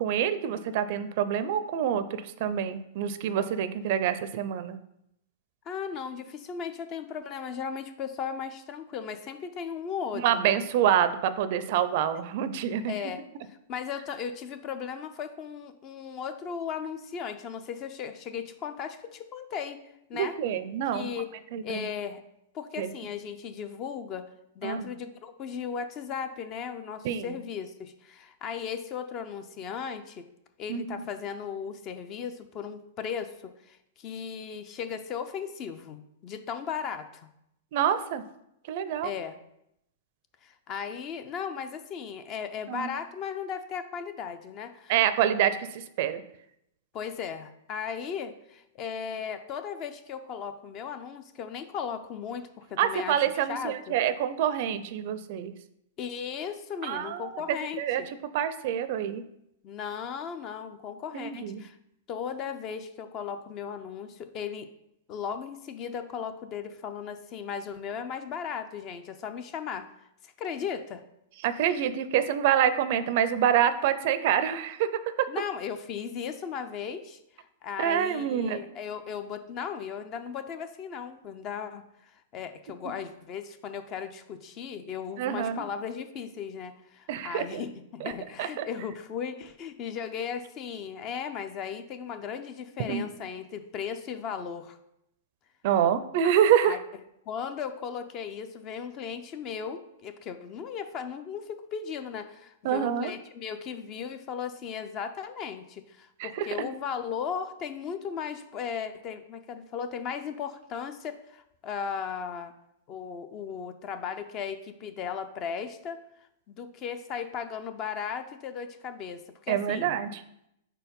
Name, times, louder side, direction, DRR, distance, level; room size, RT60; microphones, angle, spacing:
voice 1, 0.0-4.8 10.2-12.9 20.1-21.1 21.5-21.8 22.8-22.9 24.6-24.8 27.0-27.4 30.7-31.0 37.7-38.2 38.7-39.1 42.7-42.9 44.9-46.2 52.8-55.5 56.8-57.4 57.8-58.0 58.3-59.2 61.1-61.6 71.4-75.3 77.8-78.6 85.2-85.6 87.1-87.6 88.0-88.1 88.4-88.7 92.9-93.0 95.6-96.8 102.6-103.1 106.2-106.7 119.5-120.2, right 9 dB, 55° right, 12 dB, 0.4 m, -27 dB
voice 2, 5.7-10.5 12.9-13.2 13.5-19.8 20.1-20.4 20.9-21.3 21.6-22.2 22.5-24.2 24.6-30.2 30.6-37.3 39.0-39.4 40.4-45.0 46.9-53.2 53.5-54.0 56.0-58.1 59.6-61.8 62.1-64.7 65.1-69.9 70.2-71.0 75.3-94.8 96.6-96.8 97.3-112.5 112.9-116.0 116.5-119.9, left 7 dB, 35° left, 9 dB, 0.5 m, -36 dB
4.5 x 4.1 x 5.2 m, 0.79 s
hypercardioid pair, 135°, 0 cm